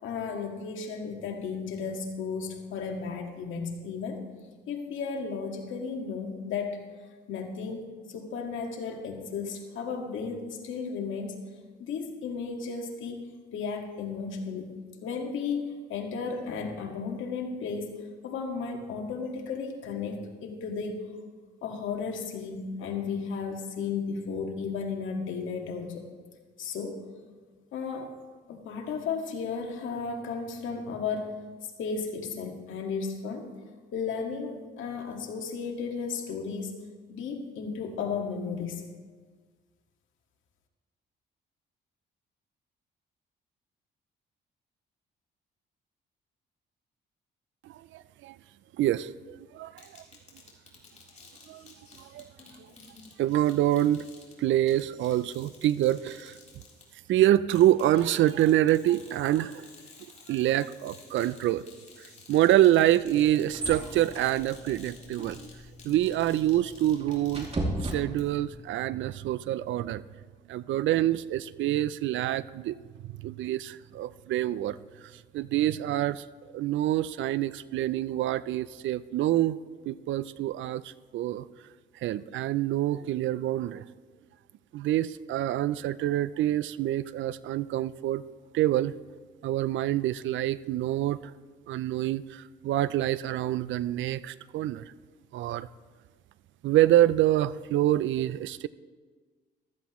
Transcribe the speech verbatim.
a location with a dangerous ghost or a bad events, even if we are logically know that nothing supernatural exists, our brain still remains these images the react emotionally. When we enter an abandoned place, our mind automatically connect it to the a horror scene and we have seen before even in our daylight also. So uh, a part of our fear uh, comes from our space itself, and it's from learning uh, associated stories deep into our memories. Yes, abandoned place also trigger fear through uncertainty and lack of control. Modern life is structured and predictable. We are used to rules, schedules, and social order. Abundant space lack th- this uh, framework. These are no sign explaining what is safe, no people to ask for help, and no clear boundaries. These uh, uncertainties makes us uncomfortable. Our mind is like not unknowing what lies around the next corner or whether the floor is stable.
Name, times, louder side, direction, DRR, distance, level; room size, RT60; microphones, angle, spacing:
voice 1, 0.0-4.3 4.7-6.8 7.3-11.4 11.8-18.0 18.2-21.0 21.6-26.0 26.6-27.0 27.7-28.1 28.5-31.3 31.8-33.5 33.9-36.8 37.1-38.8, left 5 dB, 80° left, 2 dB, 1.9 m, -34 dB
voice 2, 47.6-48.3 48.8-49.9 51.5-51.6 52.0-52.3 53.2-54.1 54.4-56.4 57.1-59.7 60.3-61.6 62.3-65.4 65.8-67.5 67.8-70.0 70.5-72.7 73.0-74.8 75.3-76.2 76.5-79.6 79.9-81.5 82.0-83.8 84.7-88.2 88.5-88.9 89.4-91.2 91.7-94.8 95.3-95.7 96.6-98.7, right 13 dB, 75° right, 17 dB, 0.5 m, -26 dB
sound 1, 49.8-57.1 57.5-67.9 68.2-68.3, left 4 dB, 35° left, 3.6 m, -53 dB
sound 2, 62.9-68.6, right 1 dB, 30° right, 2.6 m, -37 dB
15.0 x 13.5 x 3.1 m, 1.5 s
cardioid pair, 90°, 20 cm